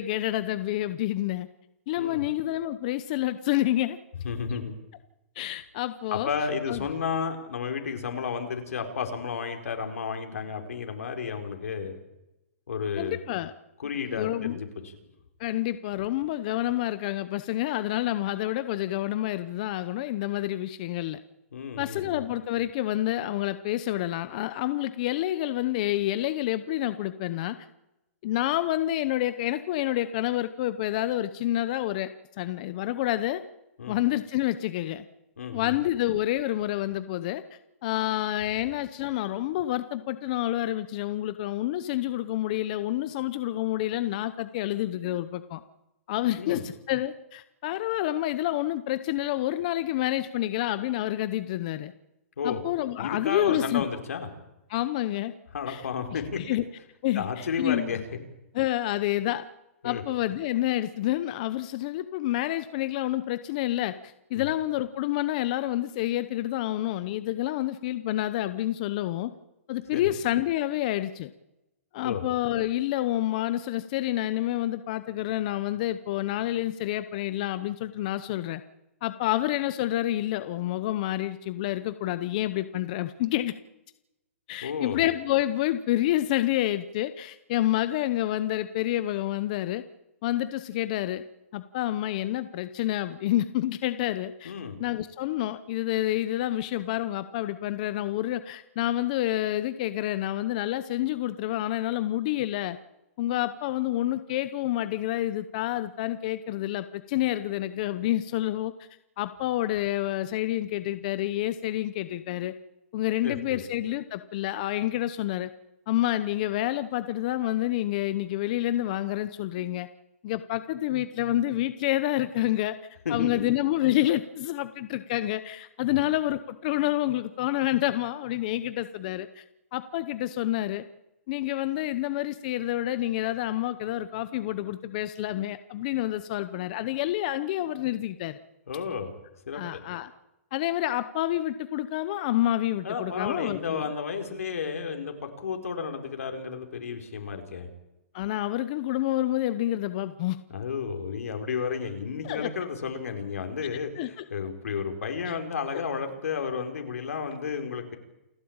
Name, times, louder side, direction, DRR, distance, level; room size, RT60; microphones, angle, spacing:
voice 1, 0.0-1.5 1.9-4.0 5.4-6.3 6.7-6.8 13.0-13.5 14.0-14.6 15.4-21.2 21.8-27.6 28.2-32.1 32.4-33.4 33.9-35.0 35.5-37.4 37.8-45.6 46.1-51.9 52.4-53.8 54.7-55.3 55.7-55.8 56.1-56.7 57.0-58.0 58.5-59.5 59.8-69.3 69.7-71.3 71.9-78.6 79.0-83.5 84.5-89.8 90.2-91.2 91.5-94.5 94.8-102.8 103.2-108.7 109.2-112.5 112.9-115.5 115.9-119.9 120.2-122.8 123.1-129.4 129.7-130.8 131.3-138.4 139.5-140.1 140.5-143.9 148.1-150.4 152.2-152.5 153.7-154.2 155.3-155.4, left 14 dB, 30° left, 12 dB, 0.8 m, -28 dB
voice 2, 4.2-4.7 6.1-11.9 12.7-13.2 13.8-14.9 21.5-22.2 33.8-34.0 35.4-35.7 46.4-46.6 52.4-52.6 53.0-54.3 55.5-56.4 57.1-58.0 59.8-60.0 64.3-64.5 69.9-70.1 72.0-72.2 84.6-85.0 94.4-94.8 113.2-113.6 123.0-123.5 125.9-126.0 138.7-139.1 139.5-139.8 142.8-147.7 150.5-157.9, left 6 dB, 85° left, 4 dB, 4.5 m, -32 dB
28.5 x 12.5 x 8.9 m, 0.92 s
hypercardioid pair, 170°, 8 cm